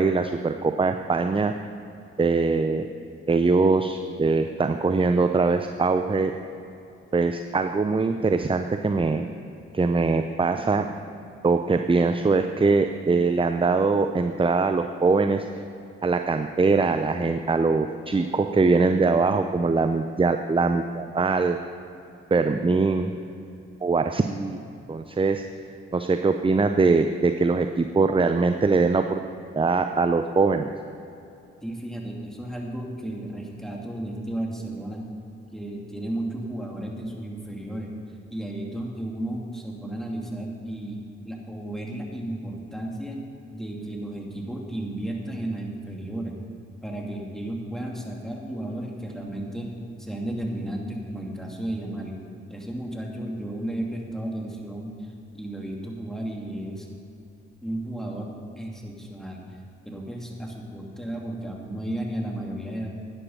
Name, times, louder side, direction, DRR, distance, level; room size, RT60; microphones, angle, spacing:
voice 1, 0.0-1.5 2.2-2.9 3.3-6.3 7.1-9.3 9.7-10.9 11.4-15.5 16.0-21.6 22.3-23.1 23.8-24.6 24.9-25.4 25.9-29.2 29.5-30.7, right 4 dB, 15° right, 7 dB, 0.6 m, -22 dB
voice 2, 31.6-35.1 35.5-37.9 38.3-43.2 43.5-46.4 46.8-52.2 52.5-55.1 55.3-56.9 57.6-59.6 59.8-62.9, right 1 dB, ahead, -1 dB, 2.9 m, -33 dB
12.0 x 9.8 x 5.6 m, 2.8 s
hypercardioid pair, 40°, 31 cm